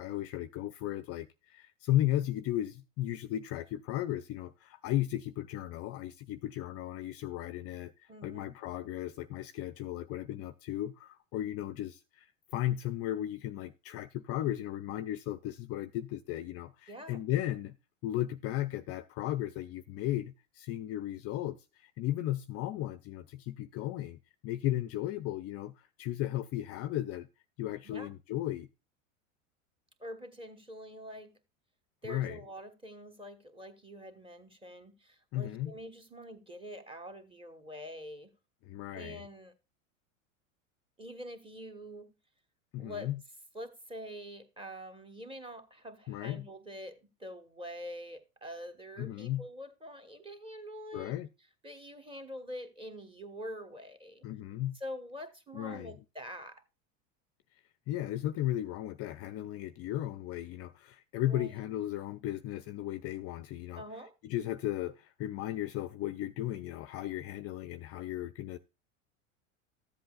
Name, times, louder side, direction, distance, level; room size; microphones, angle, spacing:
voice 1, 0.0-17.7 18.0-27.3 27.6-28.7 32.0-32.4 35.3-35.7 38.7-39.2 42.7-43.2 46.1-46.5 49.0-49.4 50.9-51.3 54.2-54.8 55.5-55.9 57.9-63.8 64.2-68.6, left 13 dB, 40° left, 0.5 m, -35 dB
voice 2, 8.1-8.5 16.9-17.2 27.8-28.1 30.0-31.4 32.0-38.3 38.9-39.5 41.0-42.1 42.8-43.1 43.5-51.2 51.6-54.2 54.7-56.6 61.3-61.5 63.7-64.1, equal, 15° right, 1.3 m, -45 dB
13.5 x 7.7 x 2.4 m
hypercardioid pair, 100°, 40 cm